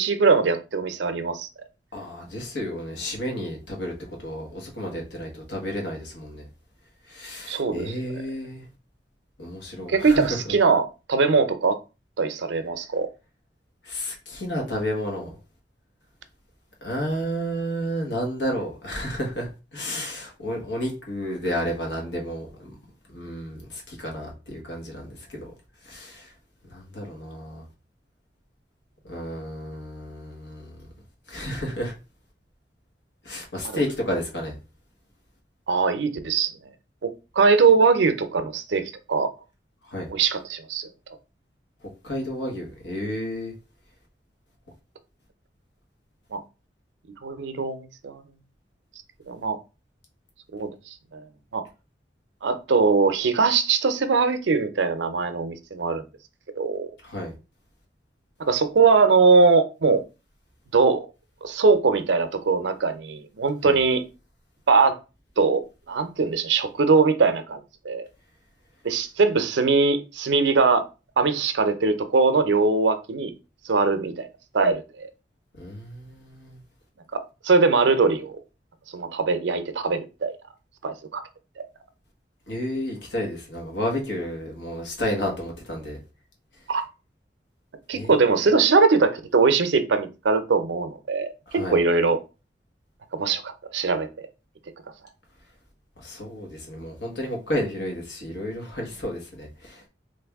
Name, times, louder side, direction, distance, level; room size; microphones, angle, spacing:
voice 1, 0.0-1.5 7.5-7.9 9.9-11.8 12.2-13.1 35.7-36.5 37.0-39.3 40.1-40.9 46.3-46.4 47.2-48.2 49.3-49.6 50.5-50.7 51.1-51.2 51.5-51.6 52.4-56.0 56.6-56.9 58.4-60.0 60.7-61.0 61.4-64.0 64.7-65.0 65.4-67.6 67.8-68.0 68.8-70.9 71.2-73.3 73.7-74.3 74.5-75.1 77.1-78.3 78.9-80.3 80.8-81.2 86.7-86.8 87.9-92.2 93.1-94.3, right 4 dB, 90° right, 0.5 m, -21 dB
voice 2, 1.9-3.9 4.2-6.5 7.1-8.7 9.4-10.5 13.8-15.3 16.8-22.7 23.1-25.5 25.8-26.3 26.6-27.6 29.0-30.8 31.3-31.9 33.2-34.6 39.9-40.1 42.0-43.5 57.0-57.3 63.6-63.8 75.5-76.6 82.5-86.0 87.9-88.2 91.5-91.8 96.0-99.9, equal, 80° left, 1.3 m, -31 dB
3.2 x 2.6 x 3.4 m
head